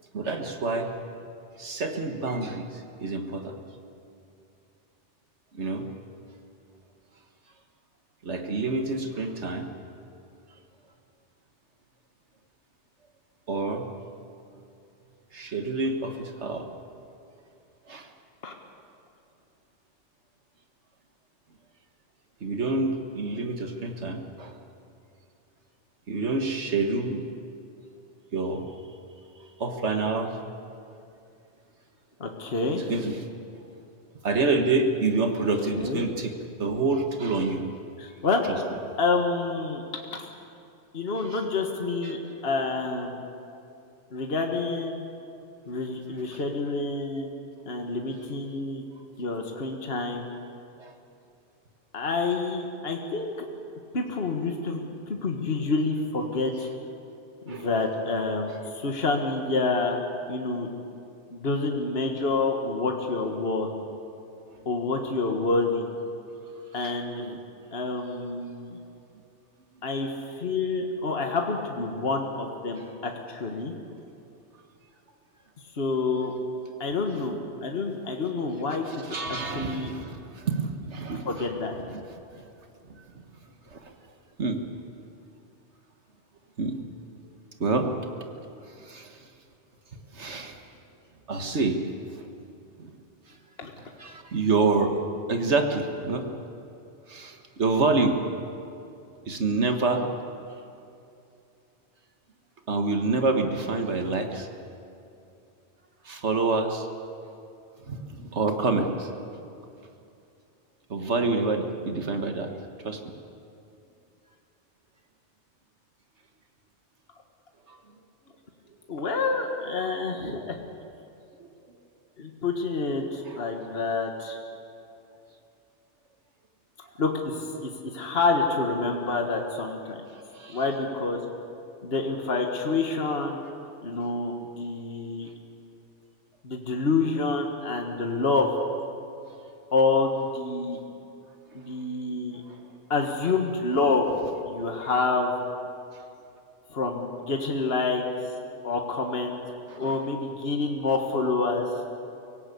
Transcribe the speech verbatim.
So that is why setting boundaries is important. You know, like limiting screen time or scheduling office hours. If you don't limit your screen time, if you don't schedule your offline hours, it's Okay. going to, at the end of the day, you'll be unproductive. It's going to take a whole toll on you. Well, Trust me. um, you know, not just me. Uh, regarding re- rescheduling and limiting your screen time, I I think people used to people usually forget that um, social media, you know, doesn't measure what you're worth or what you're worthy, and um, I feel, or I happen to be one of them actually. So I don't know. I don't. I don't know why people actually forget that. Well, I'll say your exactly, you know, your value is never and will never be defined by likes, followers, or comments. Your value will never be defined by that. Trust me. Well, uh, putting it like that, look, it's, it's, it's hard to remember that sometimes. Why? Because the infatuation, you know, the the delusion and the love, or the the assumed love you have from getting likes or comments or maybe gaining more followers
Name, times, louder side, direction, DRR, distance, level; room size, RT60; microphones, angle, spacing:
voice 1, 0.1-0.9 1.6-3.5 5.5-5.9 8.2-9.7 13.5-13.8 15.3-16.7 17.9-18.1 22.4-24.6 26.1-27.2 28.3-28.7 29.6-30.4 32.8-33.2 34.2-36.3 36.6-37.6 42.0-42.2 46.3-46.4 50.8-50.9 57.5-57.7 66.8-66.9 78.9-81.5 81.8-82.0 83.7-83.9 84.4-84.6 86.6-86.8 87.6-87.9 88.8-89.2 90.1-90.6 91.3-91.8 92.8-92.9 94.0-95.0 95.3-96.3 97.1-98.2 99.3-100.0 102.7-104.5 106.1-106.9 107.9-109.1 110.9-112.5 112.8-113.0 117.7-117.8 121.4-121.5 123.3-123.4 130.3-130.6 142.5-142.6 149.7-150.1, right 3 dB, 70° right, 5 dB, 1.9 m, -27 dB
voice 2, 32.2-32.8 35.7-36.1 38.0-38.4 39.0-39.8 40.2-40.3 40.9-43.2 44.1-45.0 45.7-47.3 47.7-48.8 49.2-50.3 51.9-53.5 53.9-56.7 57.5-60.0 60.3-60.7 61.3-63.7 64.7-65.8 66.7-67.4 67.7-68.8 69.8-73.7 75.7-76.3 76.8-79.2 79.5-79.9 81.3-81.7 93.6-93.7 118.9-120.6 122.2-124.4 127.0-130.0 130.5-131.2 131.8-133.4 133.8-135.3 136.4-138.5 139.7-140.8 141.5-142.4 142.9-144.1 144.5-145.3 146.7-148.1 148.6-149.4 149.8-151.7, left 3 dB, 55° left, 2 dB, 1.8 m, -28 dB
24.0 x 17.5 x 8.5 m, 2.6 s
omnidirectional pair, 1.2 m